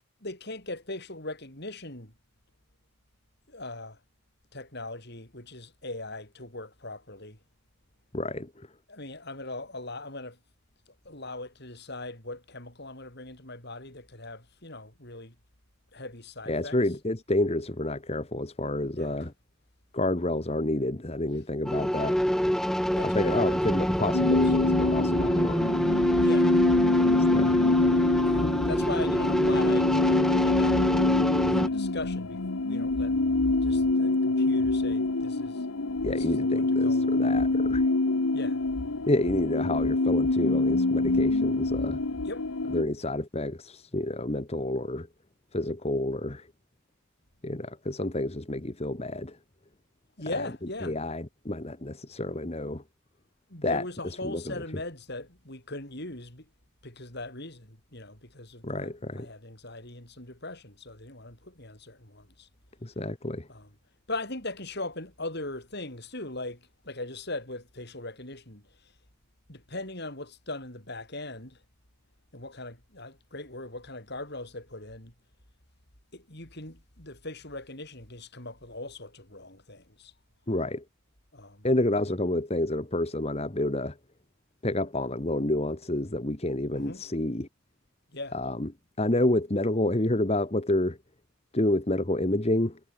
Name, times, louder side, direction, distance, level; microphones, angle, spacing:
voice 1, 0.2-2.1 3.5-4.0 4.5-7.4 8.9-10.4 10.9-15.3 15.9-16.8 18.9-19.2 22.9-24.5 26.2-26.6 28.3-33.2 33.6-35.7 36.1-37.3 38.3-38.6 42.2-42.5 50.2-51.0 53.5-56.5 56.8-62.5 63.5-63.7 64.1-68.9 69.5-71.6 72.3-75.1 76.1-80.1 81.3-81.7 86.7-87.0 88.1-88.4, left 2 dB, 50° left, 5.8 m, -40 dB
voice 2, 8.1-8.7 16.5-19.3 19.9-22.2 23.0-25.7 27.0-27.6 36.0-37.9 39.1-42.0 42.7-45.1 45.5-46.5 47.4-49.4 50.8-52.8 53.6-54.5 58.6-59.3 62.8-63.5 80.5-80.8 81.6-84.0 84.6-87.5 88.3-88.7 89.0-91.0 91.5-92.8, left 1 dB, 30° left, 1.3 m, -29 dB
sound 1, 21.6-31.7, equal, ahead, 0.7 m, -26 dB
sound 2, 24.1-42.8, left 2 dB, 75° left, 1.2 m, -25 dB
head